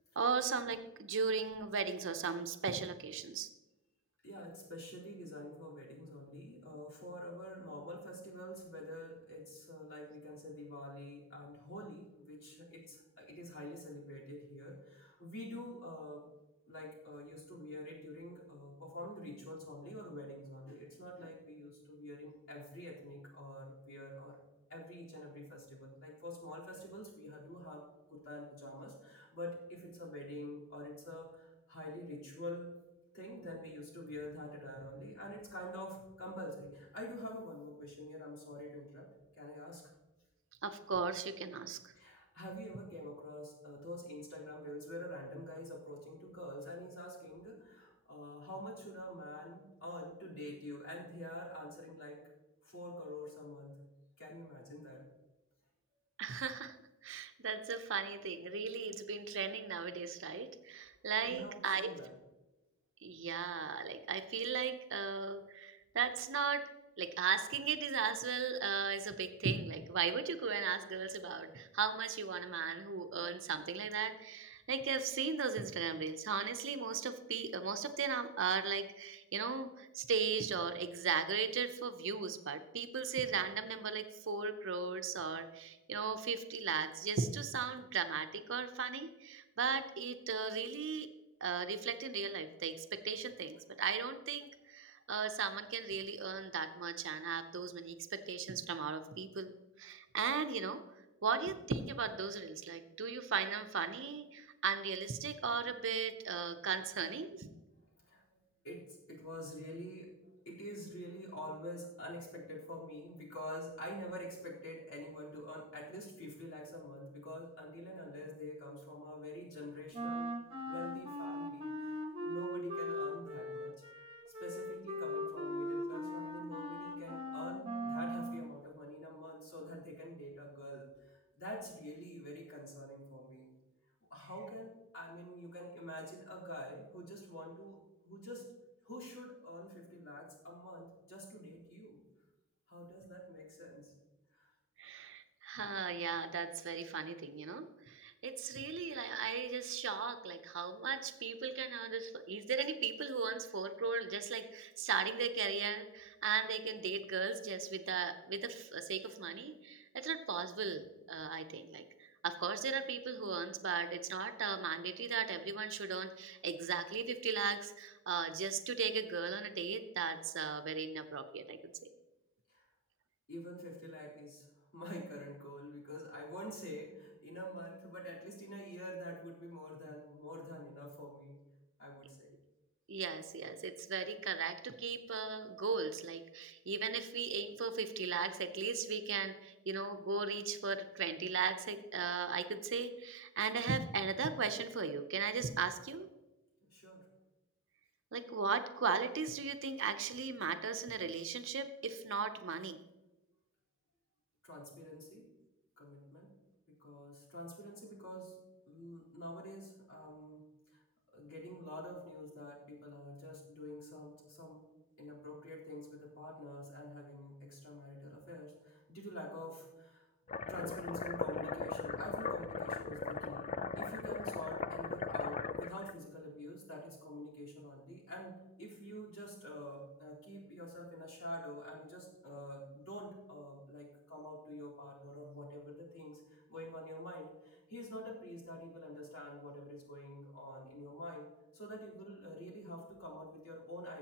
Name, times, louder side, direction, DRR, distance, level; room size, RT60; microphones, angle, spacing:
voice 1, 0.2-3.5 40.6-41.8 56.2-56.8 57.0-61.9 63.0-66.7 67.0-91.1 91.4-100.8 101.2-107.5 144.8-171.6 182.9-196.1 198.1-202.8, right 5 dB, 60° right, 9 dB, 0.8 m, -37 dB
voice 2, 4.2-16.2 16.7-24.4 24.7-27.8 28.1-32.7 33.1-39.1 39.4-39.8 41.9-52.2 52.6-53.7 54.2-55.0 61.2-62.1 86.6-86.7 108.0-108.4 108.6-110.1 110.4-120.3 120.6-123.7 124.4-133.5 134.0-137.8 138.0-138.4 138.8-142.0 142.7-143.9 144.3-144.5 172.5-172.7 173.3-181.4 181.8-182.3 196.6-197.0 204.4-205.3 205.8-206.3 206.7-208.4 208.7-210.4 210.7-210.8 211.1-214.6 215.0-220.1 220.5-223.5 223.8-228.3 228.6-241.3 241.5-244.0, left 1 dB, 65° left, -5 dB, 4.0 m, -47 dB
Wind instrument woodwind instrument, 119.9-128.5, left 1 dB, 25° right, 1.5 m, -40 dB
sound 1, 220.3-225.9, left 5 dB, 30° left, 0.3 m, -39 dB
21.0 x 7.7 x 3.0 m, 1.0 s
head